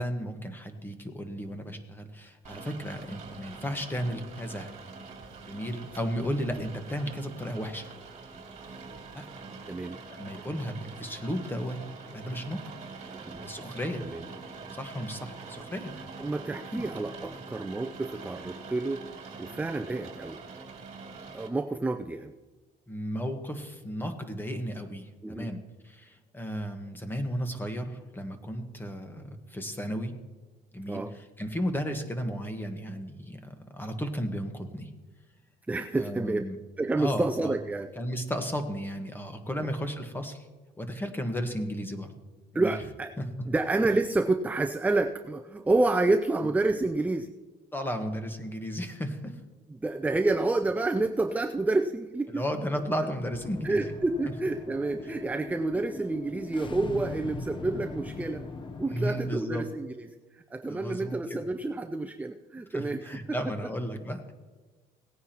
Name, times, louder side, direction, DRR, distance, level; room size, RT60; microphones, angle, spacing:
voice 1, 0.0-4.7 5.5-7.9 9.1-9.3 10.1-11.8 12.1-12.7 13.4-14.0 14.7-15.9 16.7-16.8 22.9-30.2 30.7-34.9 35.9-36.6 37.0-37.5 37.9-40.5 40.8-42.1 42.5-42.7 43.2-43.3 47.7-49.4 52.3-53.9 55.0-55.1 58.9-59.7 60.6-61.4 62.7-64.3, equal, 10° left, 6 dB, 1.4 m, -34 dB
Rain, 2.4-21.5, right 4 dB, 45° right, 2.4 m, -45 dB
voice 2, 9.7-10.0 13.3-13.4 14.0-14.2 16.2-19.0 19.4-20.4 21.3-22.3 25.2-25.5 30.9-31.1 35.7-36.5 36.8-37.9 39.6-39.7 42.5-43.1 43.5-47.3 49.8-52.4 53.6-58.5 58.8-59.9 60.5-63.1, right 2 dB, 10° right, 7 dB, 0.5 m, -29 dB
sound 1, 53.3-59.3, left 4 dB, 30° left, 0.8 m, -40 dB
18.0 x 9.6 x 3.0 m, 1.3 s
cardioid pair, 110°, 17 cm